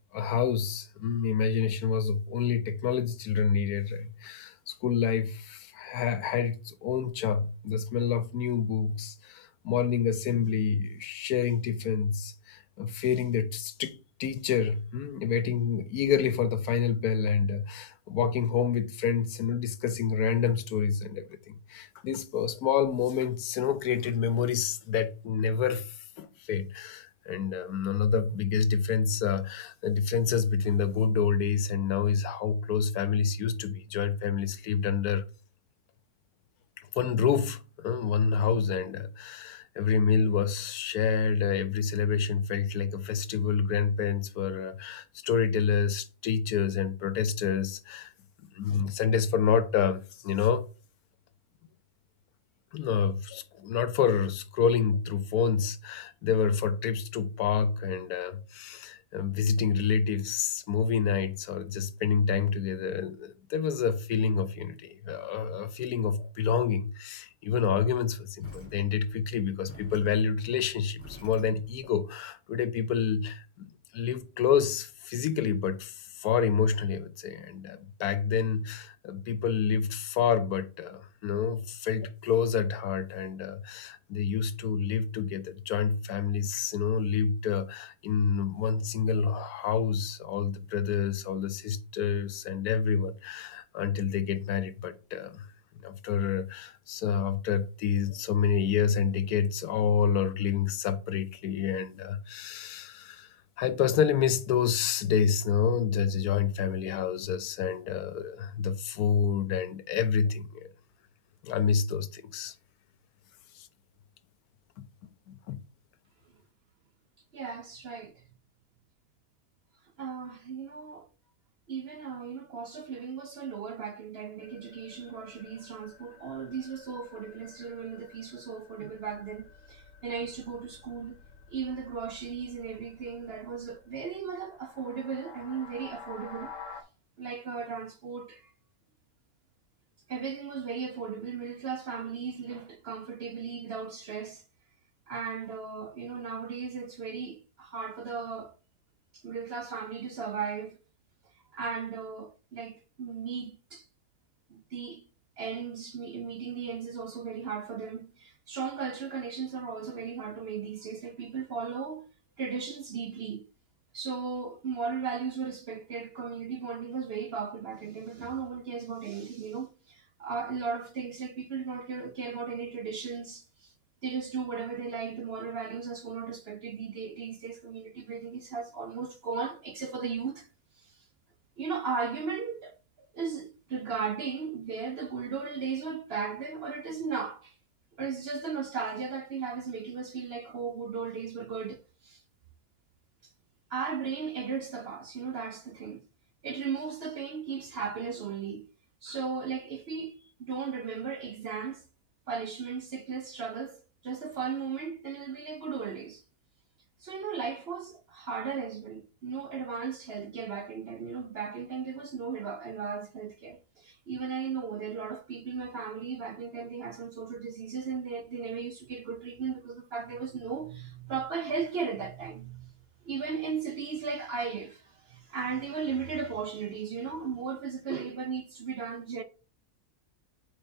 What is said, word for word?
A house. Mm, imagination was the only technology children needed, right? School life ha- had its own charm. The smell of new books, morning assembly, sharing tiffins, uh, fearing that strict teacher, mm, waiting eagerly for the final bell, and uh, walking home with friends, you know, discussing random stories and everything. These uh, small moments, you know, created memories that never f- fade. And um, one of the biggest difference uh, the differences between the good old days and now is how close families used to be. Joint families lived under one roof, uh, one house, and uh, every meal was shared. Uh, every celebration felt like a festival. Grandparents were uh, storytellers, teachers, and protesters. Mm, Sundays were not, uh, you know, uh, not for scrolling through phones. They were for trips to park and uh, uh, visiting relatives, movie nights, or just spending time together. There was a feeling of unity, uh, a feeling of belonging. Even arguments were simple. They ended quickly because people valued relationships more than ego. Today, people live close physically but far emotionally, I would say. And uh, back then, uh, people lived far but uh, you know felt close at heart, and uh, they used to live together. Joint families, you know, lived uh, in one single house, all the brothers, all the sisters, and everyone until they get married. But uh, after so after these so many years and decades, all are living separately. And uh, I personally miss those days, no, the, the joint family houses and uh, the food and everything. I miss those things. Yes, right. Uh, you know, even uh, you know, cost of living was so lower back in time. Like education, groceries, transport, all of these were so affordable. I still remember the fees were so affordable back then. When I used to go to school, even the groceries and everything that was very much affordable. I mean, very affordable. Like uh, transport, everything was very affordable. Middle class families lived comfortably without stress. And uh, you know, nowadays it's very hard for the middle class family to survive and uh, like meet the ends me- meeting the ends is also very hard for them. Strong cultural connections are also very hard to make these days. Like people follow traditions deeply, so moral values were respected, community bonding was very powerful back in time, but now no one cares about anything, you know. Uh, a lot of things, like people do not care, care about any traditions. They just do whatever they like. The moral values are so not respected these day- these days. Community building is, has almost gone except for the youth. You know, argument is regarding where the good old days were back then or it is now. Or it's just the nostalgia that we have is making us feel like, oh, good old days were good. Our brain edits the past, you know, that's the thing. It removes the pain, keeps happiness only. So, like, if we don't remember exams, punishment, sickness, struggles, just a fun moment, then it'll be like good old days. So, you know, life was harder as well. No advanced healthcare back in time. You know, back in time, there was no adva- advanced healthcare. Even I know there are a lot of people in my family back in time, they had some social diseases and they, they never used to get good treatment because of the fact there was no proper healthcare at that time. Even in cities like I live, and there were limited opportunities, you know, more physical labor needs to be done.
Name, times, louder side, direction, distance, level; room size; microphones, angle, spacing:
voice 1, 0.1-35.2 36.8-48.1 48.5-50.7 52.7-95.5 95.8-110.7 111.4-112.5 113.5-113.7 114.8-114.9 115.3-115.6, left 7 dB, 90° left, 1.2 m, -28 dB
sound 1, 68.4-71.9, left 1 dB, 10° left, 1.2 m, -50 dB
voice 2, 117.3-118.2 120.0-121.1 121.7-131.2 131.5-136.5 137.2-138.5 140.1-144.4 145.1-148.5 149.1-150.8 151.5-153.9 154.5-155.0 155.4-162.1 162.4-163.4 163.9-173.7 174.0-180.5 180.8-181.0 181.6-182.7 183.1-187.5 188.0-192.2 193.7-196.0 196.4-198.7 199.0-200.1 200.4-201.8 202.3-206.2 207.0-222.7 223.1-229.2, right 6 dB, 55° right, 0.7 m, -36 dB
sound 2, 124.4-136.8, left 5 dB, 60° left, 1.4 m, -51 dB
8.8 x 4.6 x 2.7 m
omnidirectional pair, 1.6 m